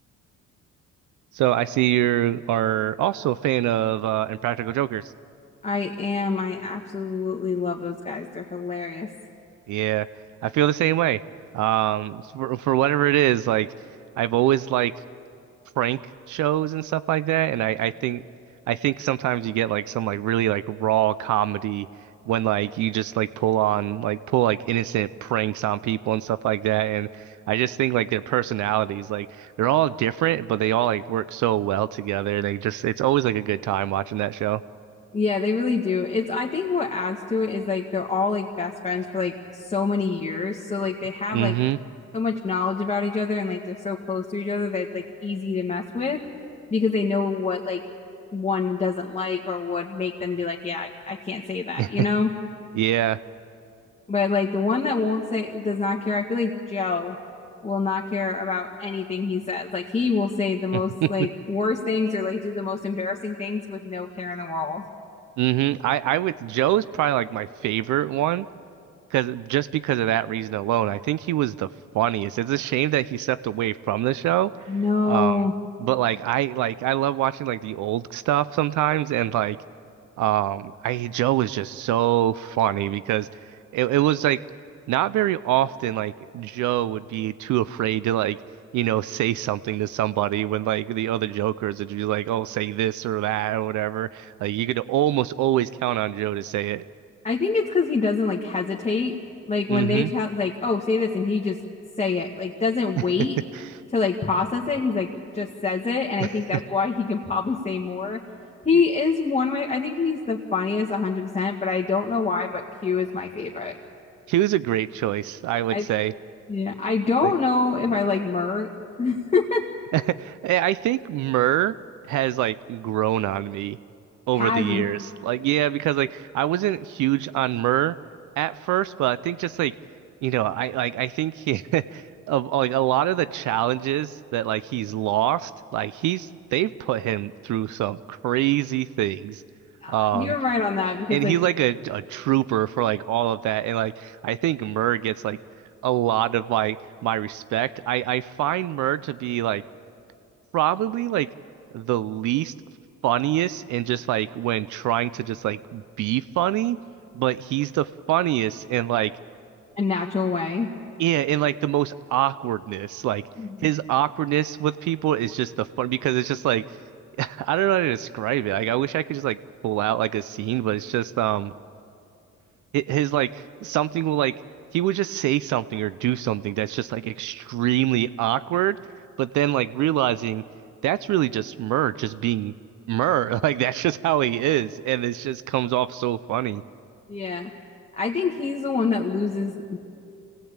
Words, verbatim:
So I see you are also a fan of uh, Impractical Jokers. I am. I absolutely love those guys. They're hilarious. Yeah, I feel the same way. Um, for, for whatever it is, like I've always liked prank shows and stuff like that, and I, I think I think sometimes you get like some like really like raw comedy when like you just like pull on like pull like innocent pranks on people and stuff like that, and I just think like their personalities like they're all different, but they all like work so well together. They just it's always like a good time watching that show. Yeah, they really do. It's I think what adds to it is like they're all like best friends for like so many years. So like they have like hmm so much knowledge about each other and like they're so close to each other that it's like easy to mess with because they know what like one doesn't like or would make them be like, yeah, I, I can't say that, you know? Yeah. But like the one that won't say does not care, I feel like Joe will not care about anything he says. Like he will say the most like worst things or like do the most embarrassing things with no care in the world. hmm I I would Joe's probably like my favorite one because just because of that reason alone, I think he was the funniest. It's a shame that he stepped away from the show. Um, but No. like I like I love watching like the old stuff sometimes, and like um, I Joe was just so funny because it, it was like not very often like Joe would be too afraid to like you know say something to somebody when like the other jokers would be like, oh, say this or that or whatever. Like you could almost always count on Joe to say it. I think it's because he doesn't like hesitate. Like when they hmm tell like, oh, say this and he just say it. Like doesn't wait to like process it. He's like just says it. And I think that's why he can probably say more. He is one way I think he's the funniest one hundred percent, but I don't know why, but Q is my favorite. He was a great choice, I would I say. yeah, I don't Like, know if I like Mert. I think Murr has like grown on me over the Has he? years. Like, yeah, because like I wasn't huge on Murr at first, but I think just like you know, I like I think he of like a lot of the challenges that like he's lost, like he's they've put him through some crazy things. Um, You're right on that because and he's like like a, a trooper for like all of that, and like I think Murr gets like a lot of like my respect. I I find Murr to be like probably like the least funniest and just like when trying to just like be funny, but he's the funniest in like a natural way. yeah, in like the most awkwardness. Like his awkwardness with people is just the fun because it's just like I don't know how to describe it. Like I wish I could just like pull out like a scene, but it's just um hi- his like something will like he would just say something or do something that's just like extremely awkward, but then like realizing that's really just Murr just being Murr. Like that's just how he is, and it just comes off so funny. Yeah. I think he's the one that loses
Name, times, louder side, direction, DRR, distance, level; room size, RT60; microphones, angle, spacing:
voice 1, 1.3-5.1 9.7-10.1 10.4-11.2 11.5-13.7 14.2-14.9 15.8-16.0 16.3-18.2 18.7-21.9 22.3-34.6 41.3-41.8 51.8-51.9 52.7-53.2 61.0-61.3 65.4-68.5 69.1-71.7 71.9-74.5 75.1-75.4 75.8-79.6 80.2-83.3 83.7-84.4 84.9-88.4 88.7-96.8 99.7-100.1 103.5-103.7 114.3-116.1 117.2-117.3 119.9-121.7 122.1-123.8 124.3-127.9 128.4-129.7 130.2-139.4 139.9-140.3 141.1-145.4 145.8-146.8 147.0-149.6 150.5-151.3 151.7-152.5 153.0-156.8 157.1-159.1 161.0-163.2 163.6-166.6 167.2-169.4 169.6-171.5 172.7-174.3 174.7-178.8 179.2-180.4 180.8-182.5 182.9-186.6, right 13 dB, 80° right, 17 dB, 0.5 m, -24 dB
voice 2, 5.6-9.1 35.1-41.6 42.1-46.2 46.7-47.8 48.3-52.3 54.1-57.2 57.6-64.8 74.7-75.5 97.2-99.2 99.5-101.6 102.0-103.4 103.9-105.1 105.3-108.2 108.7-113.8 115.7-115.9 116.5-118.7 119.0-119.7 124.3-124.9 139.8-141.4 159.8-160.7 163.4-163.7 187.1-187.5 188.0-189.8, left 4 dB, 20° left, 0 dB, 1.8 m, -25 dB
26.0 x 18.0 x 8.7 m, 2.6 s
cardioid pair, 90°, 30 cm